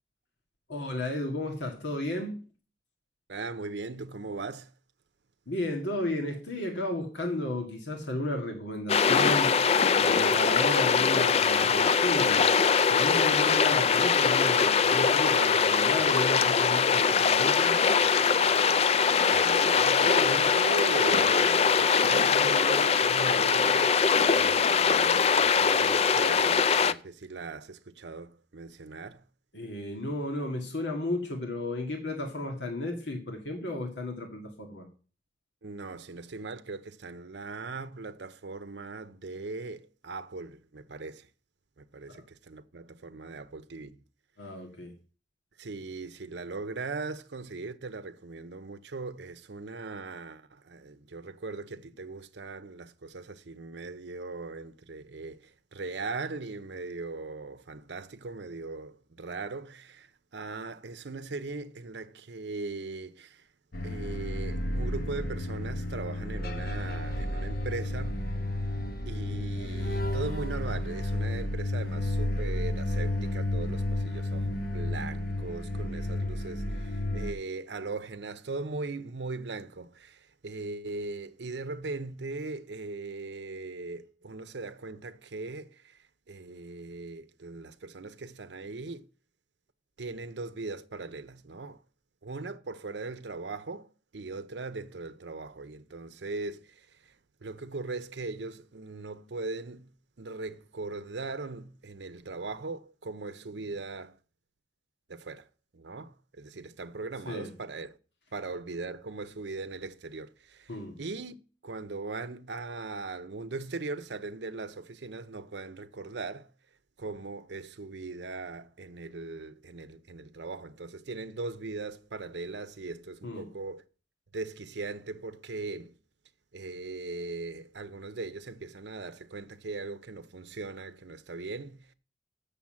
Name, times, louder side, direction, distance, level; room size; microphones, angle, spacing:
voice 1, 0.7-2.4 5.5-9.6 10.0-12.6 12.9-17.7 23.3-23.5 29.5-34.9 42.1-42.2 44.4-44.9 107.3-107.5 110.7-111.0 123.2-123.4, left 1 dB, 75° left, 2.0 m, -33 dB
voice 2, 3.3-4.7 19.3-29.2 35.6-41.3 41.8-44.0 45.6-63.5 63.8-68.3 69.1-89.1 90.0-91.8 92.2-97.2 97.4-99.9 100.2-104.2 105.1-105.5 105.7-108.0 108.3-111.4 111.6-116.5 117.0-123.8 124.3-125.9 126.5-131.9, right 3 dB, 70° right, 0.7 m, -39 dB
sound 1, 8.9-26.9, left 6 dB, 35° left, 0.4 m, -23 dB
sound 2, 63.7-77.3, left 1 dB, 55° left, 1.1 m, -32 dB
7.2 x 6.9 x 7.5 m
head